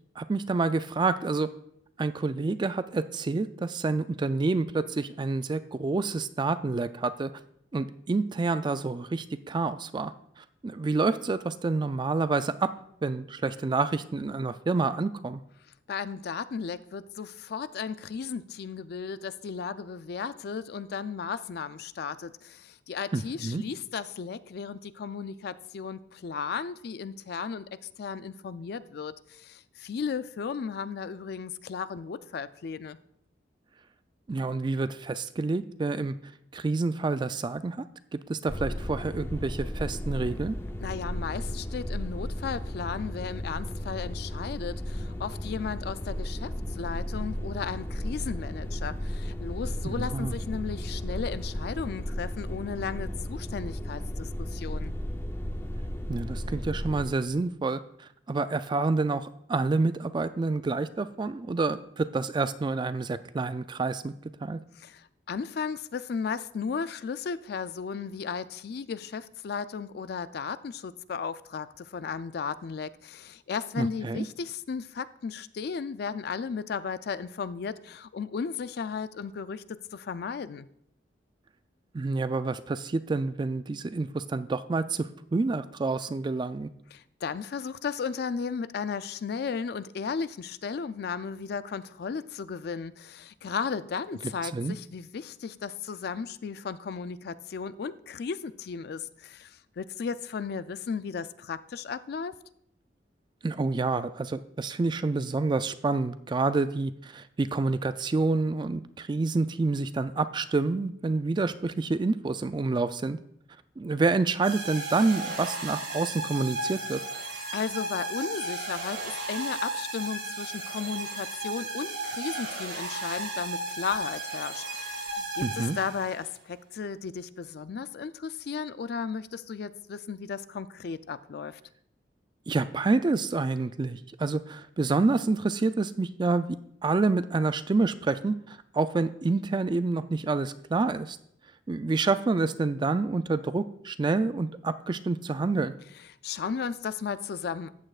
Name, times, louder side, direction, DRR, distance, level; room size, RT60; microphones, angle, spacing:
voice 1, 0.2-1.5 2.0-7.3 7.7-12.7 13.0-15.4 23.1-23.6 34.3-36.1 36.5-37.8 38.1-40.6 49.8-50.3 56.1-57.8 58.3-64.1 64.4-64.6 73.8-74.3 81.9-86.7 94.2-94.7 103.4-113.2 113.8-117.0 125.4-125.8 132.5-136.5 136.8-141.2 141.7-145.7, right 3 dB, 25° right, 12 dB, 0.3 m, -28 dB
voice 2, 15.9-27.7 28.0-33.0 40.8-54.9 64.8-80.7 86.9-102.3 117.5-131.6 146.2-147.7, left 6 dB, 60° left, 14 dB, 0.4 m, -35 dB
sound 1, 38.5-57.1, equal, 15° left, 0.6 m, -34 dB
sound 2, 114.4-126.2, right 2 dB, 85° right, 3.9 m, -35 dB
14.0 x 8.7 x 2.4 m, 0.71 s
head